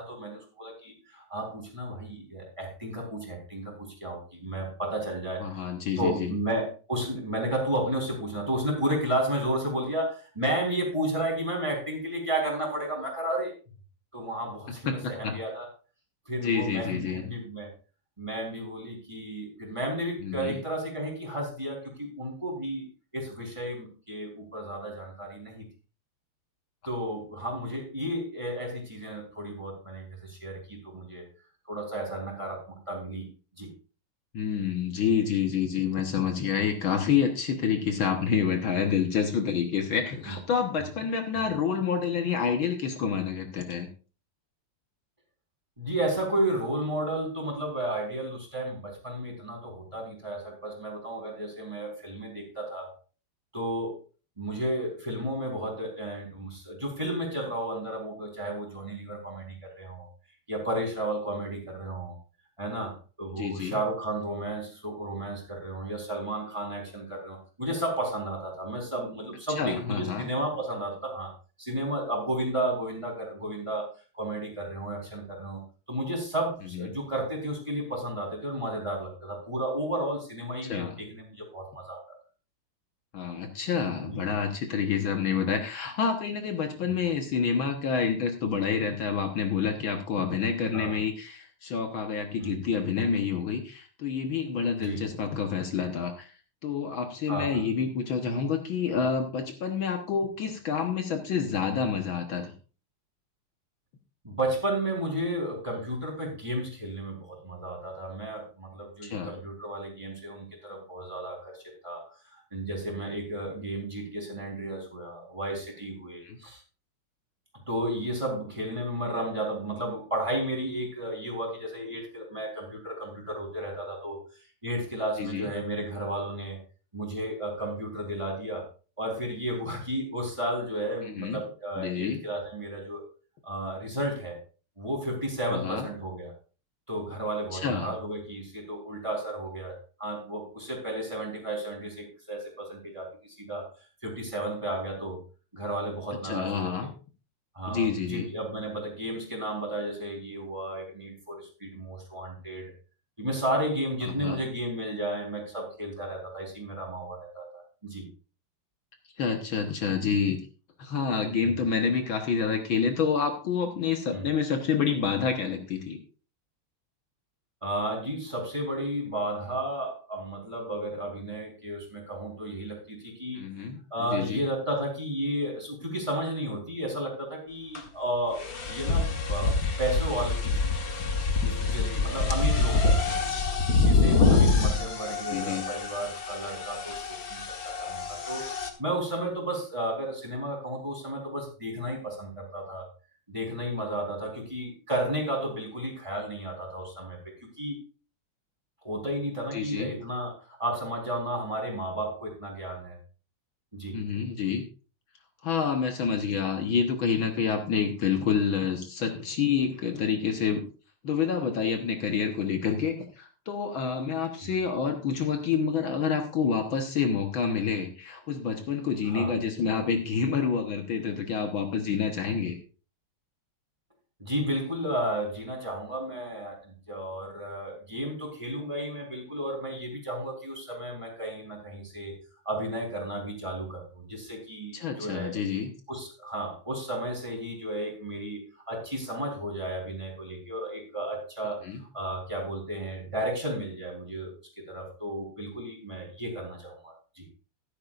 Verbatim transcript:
तो मैंने उसको बोला कि आप पूछना भाई अ, एक्टिंग का पूछ एक्टिंग का पूछ क्या होगी, मैं पता चल जाए। हाँ, हाँ। जी, जी, तो जी। मैं उस मैंने कहा तू अपने उससे पूछना, तो उसने पूरे क्लास में ज़ोर से बोल दिया, मैम ये पूछ रहा है कि मैम एक्टिंग के लिए क्या करना पड़ेगा? मैं कहा अरे! तो वहाँ बहुत सी मैं सहम गया था। फिर जी, वो जी, मैम जी, जी। मैम भी मैं मैम भी बोली कि फिर मैम ने भी हुँ, क एक हुँ। तरह से कहें कि हँस दिया क्योंकि उनको भी इस विषय के ऊपर ज़्यादा जानकारी नहीं थी। तो हाँ, मुझे ये ए ऐसी चीज़ें थोड़ी बहुत मैंने जैसे शेयर की तो मुझे थोड़ा-सा ऐसा नकारात्मकता मिली। जी। हुँ, जी, जी, जी, जी, मैं समझ गया। ये काफ़ी अच्छे तरीके से आपने ये बताया दिलचस्प तरीके से। तो आप बचपन में अपना रोल मॉडल यानी आइडियल किसको माना करते थे? जी, ऐसा कोई रोल मॉडल तो मतलब आइडियल उस टाइम बचपन में इतना तो होता नहीं था ऐसा बस मैं बताऊँ अगर जैसे मैं फ़िल्में देखता था, तो मुझे फ़िल्मों में बहुत अ, उस जो फ़िल्म में चल रहा हो अंदर वो चाहे वो जॉनी लीवर कॉमेडी कर रहे हों या परेश रावल कॉमेडी कर रहे हों, है ना? तो जी, वो जी। शाहरुख खान रोमांस रो रोमांस कर रहे हों या सलमान खान एक्शन कर रहे हों, मुझे सब पसंद आता था। मैं सब मतलब सब अच्छा, देख हाँ, मुझे हाँ। सिनेमा पसंद आता था हाँ, सिनेमा अब गोविंदा गोविंदा कर गोविंदा कॉमेडी कर रहे हों, एक्शन कर रहे हों, तो मुझे सब हुँ, स हुँ। जो करते थे उसके लिए पसंद आते थे और मज़ेदार लगता था। पूरा ओवरऑल सिनेमा ही अच्छा। में देखने में मुझे बहुत मज़ा आता था। हाँ, अच्छा, बड़ा अच्छे तरीके से आपने बताया। हाँ, कहीं न कहीं बचपन में सिनेमा का इंटरेस्ट तो बड़ा ही रहता है। अब आपने बोला कि आपको अभिनय करने में हाँ। ही शौक आ गया, आपकी हुँ। कीर्ति अभिनय में ही हो गई, तो ये भी एक बड़ा जी। दिलचस्प आपका फैसला था। तो आपसे हाँ, मैं हाँ। ये भी पूछना चाहूँगा कि अ, बचपन में आपको किस काम में सबसे ज़्यादा मज़ा आता था? बचपन में मुझे कंप्यूटर पे गेम्स खेलने में बहुत मज़ा आता था। मैं मतलब जो ये अच्छा। कंप्यूटर वाले गेम्स हैं, उनकी तरफ बहुत ज़्यादा आकर्षित था। जैसे मैं एक गेम जीटीए सैन एंड्रियास हुआ, वाइस सिटी हुए, हुँ। तो ये सब खेलने में मैं रम जाता मतलब पढ़ाई मेरी एक ये हुआ कि जैसे आठवीं क्ल मैं कंप्यूटर कंप्यूटर होते रहता था, तो आठवीं क्लास जी, में जो जी। है मेरे घरवालों ने मुझे अ, कंप्यूटर दिला दिया और फिर ये हुआ कि उस साल जो है हुँ, हुँ। मतलब अ, जी, आठवीं जी। क्लास में मेरा जो अ, रिज़ल्ट है, वो हाँ, हाँ। सत्तावन परसेंट हो गया। तो घरवाले बहुत अच्छा। नाराज़ हो गए कि इससे तो उल्टा असर हो गया। हाँ, वो उससे पहले पचहत्तर छिहत्तर ऐसे परसेंटेज आती थी, सीधा सत्तावन पे आ गया, तो घरवाले बहुत अच्छा, नाराज़ हाँ, हुए थे। हाँ। जी, हाँ, जी, जी। जी, अब मैंने पता गेम्स के नाम बताए जैसे ये हुआ एक need for speed most wanted, ये मैं सारे गेम हाँ, जितने हाँ। मुझे गेम मिल जाएँ, मैं सब खेलता रहता था, इसी में रमा हुआ रहता था। जी। अच्छा, अच्छा, अच्छा, जी। हाँ, गेम तो मैंने भी काफ़ी ज़्यादा खेले, तो आपको अपने हुँ। सपने में सबसे बड़ी बाधा क्या लगती थी? अ, जी, सबसे बड़ी बाधा अ, मतलब अगर अभिनय के उसमें कहूँ तो यही लगती थी कि हुँ, हुँ। अ, जी, ये जी। लगता था कि ये सु क्योंकि समझ नहीं होती, ऐसा लगता था कि अ, ये ना ब पैसों वालों की चीज़ है। इस ज मतलब अमीर लोगों की चीज़ है। इसे मतलब एक मध्यम वर्ग जी, जी। परिवार का लड़का तो सोच नहीं सकता करने का। तो मैं उस समय तो बस अ, अगर सिनेमा का कहूँ तो उस समय तो बस देखना ही पसंद करता था। देखना ही मज़ा आता था क्योंकि करने का तो बिल्कुल ही ख़्याल नहीं आता था उस समय पे क्योंकि होता ही नहीं था ना जी, कि जी। इतना आप समझ जाओ ना हमारे माँ-बाप को इतना ज्ञान है। जी। हुँ, हुँ, जी। हाँ, मैं समझ गया। ये तो कहीं न कहीं आपने एक बिल्कुल सच्ची एक तरीके से दुविधा बताई अपने करियर को लेकर के। तो अ, मैं आपसे और पूछूँगा कि मगर अगर आपको वापस से मौका मिले, उस बचपन को जीने का हाँ। जिसमें आप एक गेमर हुआ करते थे, तो क्या आप वापस जीना चाहेंगे? जी, बिल्कुल अ, जीना चाहूँगा मैं ज और गेम तो खेलूँगा ही मैं बिल्कुल और मैं ये भी चाहूँगा कि उस समय मैं कहीं न कहीं से अभिनय करना भी चालू कर दूँ, जिससे कि अच्छा, जो अच्छा। है जी, जी। उस हाँ, उस समय से ही जो है एक मेरी अच्छी समझ हो जाए अभिनय को लेके और एक अच्छा हुँ, हुँ। अ, क्या बोलते हैं डायरेक्शन मिल जाए मुझे उसकी तरफ, तो बिल्कुल ही मैं ये करना चाहूँगा। जी।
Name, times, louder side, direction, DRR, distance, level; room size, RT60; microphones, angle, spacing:
voice 1, 0.0-5.6 6.0-13.5 14.1-15.7 16.3-17.7 18.2-22.8 23.1-25.6 26.8-31.2 31.7-33.3 33.6-33.7 40.3-40.4 41.3-41.4 45.8-52.9 53.5-54.0 54.4-60.1 60.5-62.2 62.6-71.3 71.6-82.0 84.0-84.2 85.3-85.4 90.7-91.0 92.4-92.6 94.8-95.0 97.3-97.6 104.2-112.0 112.3-116.6 117.7-124.2 124.6-126.6 126.9-128.7 129.0-133.0 133.4-134.4 134.8-136.3 136.9-143.7 144.0-145.2 145.5-146.7 147.6-152.7 153.2-158.1 161.4-161.6 164.1-164.3 167.6-173.5 173.9-181.0 181.4-183.3 183.8-188.5 188.8-192.9 193.3-197.8 198.8-203.0 203.7-204.0 214.4-214.5 219.1-219.4 224.2-232.2 232.5-235.4 235.9-238.4 238.7-241.6 241.9-244.3 244.7-247.3, right 1 dB, 15° right, -1 dB, 4.2 m, -33 dB
voice 2, 5.4-6.4 14.7-15.4 16.4-17.2 20.2-20.6 34.3-43.9 63.3-63.7 69.6-70.3 76.7-76.9 80.6-81.0 83.1-96.3 96.6-102.5 109.0-109.3 116.2-116.4 125.2-125.5 131.1-131.4 131.8-132.2 135.5-135.8 137.5-137.9 146.2-146.9 147.7-148.3 154.0-154.4 159.2-160.4 160.8-166.0 173.4-174.5 185.3-185.6 199.5-200.0 203.9-204.7 205.4-210.6 211.0-222.6 234.7-235.7 241.6-241.8, left 6 dB, 65° left, 5 dB, 1.9 m, -28 dB
sound 1, 177.7-177.8 178.4-188.7, left 3 dB, 45° left, 1.7 m, -26 dB
14.5 x 12.0 x 2.5 m, 0.36 s
omnidirectional pair, 2.4 m